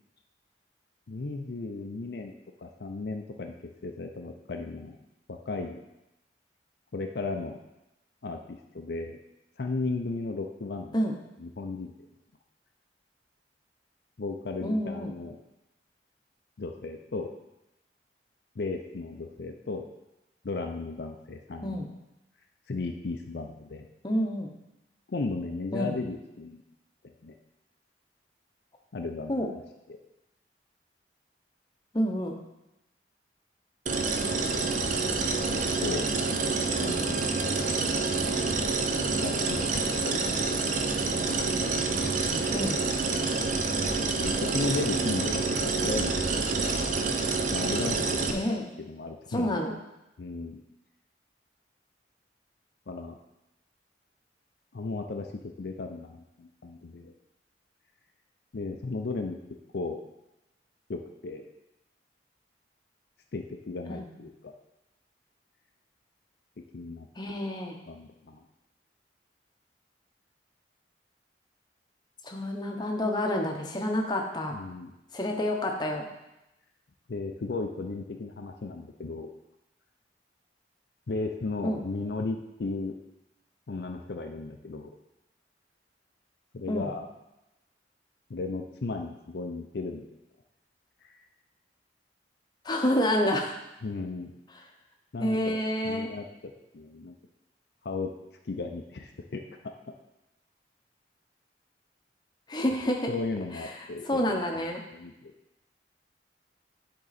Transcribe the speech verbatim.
にじゅうにねんとかさんねんとかに結成されたばっかりの若いこれからのアーティストでさんにん組のロックバンド、うん、日本人でボーカルギターの女性とベースの女性とドラムの男性さんにん、うん、スリーピースバンドで、うん、今度ねメジャーデビューするんですね、うん、アルバムを出して、うんうん、そうなの。うん。だから、あ、もう新しい曲出たんだ、みたいな感じで。で、そのどれも結構良くて、捨て曲がないというか、素敵になってバンドかな。そんなバンドがあるんだね、知らなかった。うん、知れてよかったよ。ですごい個人的な話なんだけど、ベースのみのりっていう女の人がいるんだけど、それが俺の妻にすごい似てるんだよね。そうなんだ。うん。なんか、えー、なっちゃってね、なんか顔つきが似てるというか、そういうのもあって。そうなんだね。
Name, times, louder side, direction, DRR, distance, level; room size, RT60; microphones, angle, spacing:
voice 1, 1.1-2.3 2.6-3.5 3.8-5.0 5.3-5.8 6.9-7.6 8.2-9.2 9.6-11.0 11.4-11.9 14.2-15.4 16.6-17.3 18.6-19.8 20.4-21.8 22.7-23.9 25.1-26.6 27.0-27.3 28.9-29.5 29.9-30.0 35.8-36.0 36.8-37.5 39.2-39.7 40.0-40.6 44.2-46.2 47.5-48.0 48.5-49.6 50.2-50.6 52.9-53.2 54.7-57.1 58.5-59.4 59.7-60.0 60.9-61.5 63.3-64.5 66.7-67.4 67.9-68.4 74.5-74.9 77.1-79.3 81.1-82.9 83.7-84.9 86.5-87.1 88.3-90.2 91.0-91.1 93.8-94.3 95.1-95.6 95.8-96.2 96.7-97.1 97.8-98.1 98.5-99.4 102.7-102.8 103.1-104.2 104.6-104.7 104.9-105.3, left 3 dB, 65° left, 3 dB, 0.5 m, -35 dB
voice 2, 14.6-15.1 21.6-21.9 24.0-24.5 25.7-25.9 29.3-29.5 31.9-32.3 42.5-42.8 48.3-48.6 49.3-49.8 63.9-64.1 67.2-67.8 72.2-74.6 75.1-76.1 81.6-81.8 86.7-86.9 92.6-93.6 95.2-96.1 102.5-103.1 104.1-104.8, left 1 dB, 25° left, 1 dB, 0.8 m, -28 dB
sound 1, 33.9-48.3, right 3 dB, 45° right, 0.6 m, -27 dB
10.5 x 3.8 x 4.1 m, 0.93 s
head